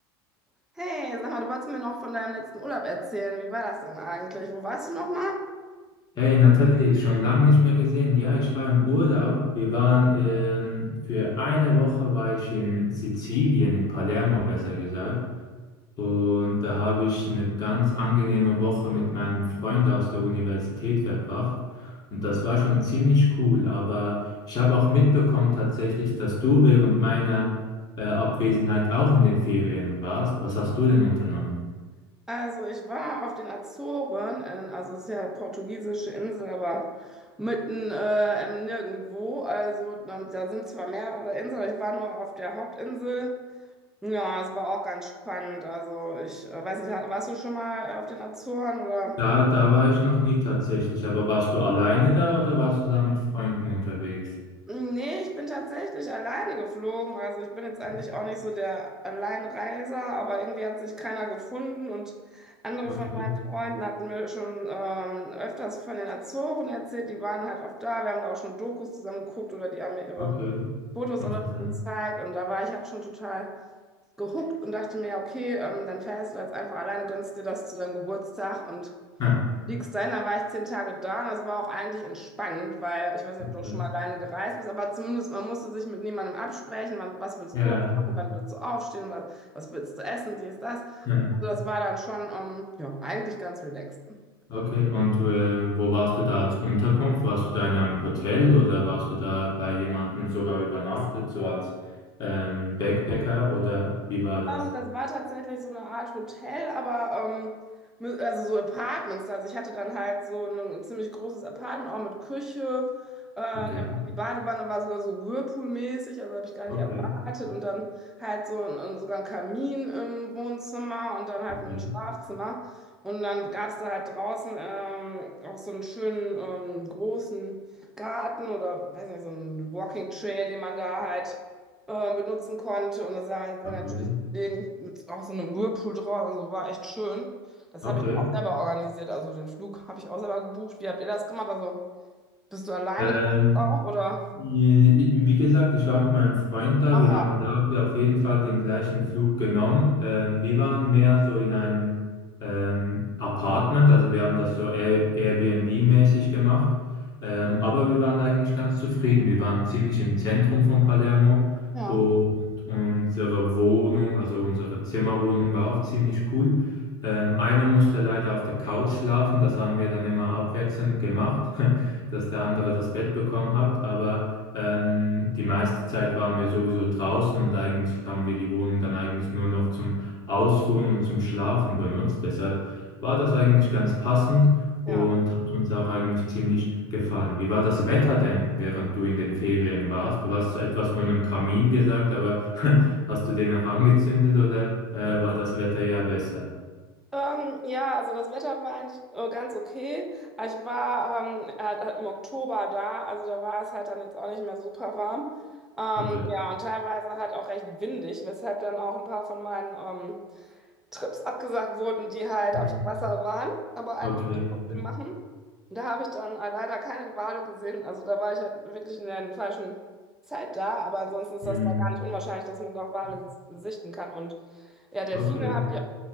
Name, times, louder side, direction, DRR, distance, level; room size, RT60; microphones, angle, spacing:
voice 1, 0.8-5.5 15.0-15.1 32.3-43.4 44.0-49.2 54.7-70.4 70.9-73.5 74.2-78.9 79.7-87.8 88.1-91.1 91.4-94.2 104.5-107.6 108.0-122.8 123.0-127.6 128.0-131.4 131.9-137.3 137.7-141.9 142.5-144.3 146.9-147.3 161.7-162.0 184.9-185.1 197.1-205.3 205.8-210.5 210.9-214.2 214.7-215.2 215.7-219.8 220.3-224.4 224.6-225.8, right 1 dB, 5° right, 1 dB, 0.5 m, -32 dB
voice 2, 6.1-15.2 16.0-27.5 28.0-31.5 49.2-54.2 62.9-63.3 70.2-70.7 71.2-71.7 79.2-79.4 83.6-83.8 87.5-88.1 91.1-91.3 94.5-101.7 102.2-104.6 113.7-114.0 116.7-117.1 121.6-121.9 133.6-134.1 137.8-138.3 143.0-143.6 144.4-152.0 152.4-156.7 157.2-161.5 161.9-162.3 162.7-166.7 167.0-182.7 183.0-196.5 206.0-206.1 212.5-212.8 214.0-214.8 221.4-221.8 225.1-225.6, left 4 dB, 30° left, -4 dB, 1.3 m, -23 dB
5.6 x 2.0 x 2.5 m, 1.3 s
hypercardioid pair, 85°, 13 cm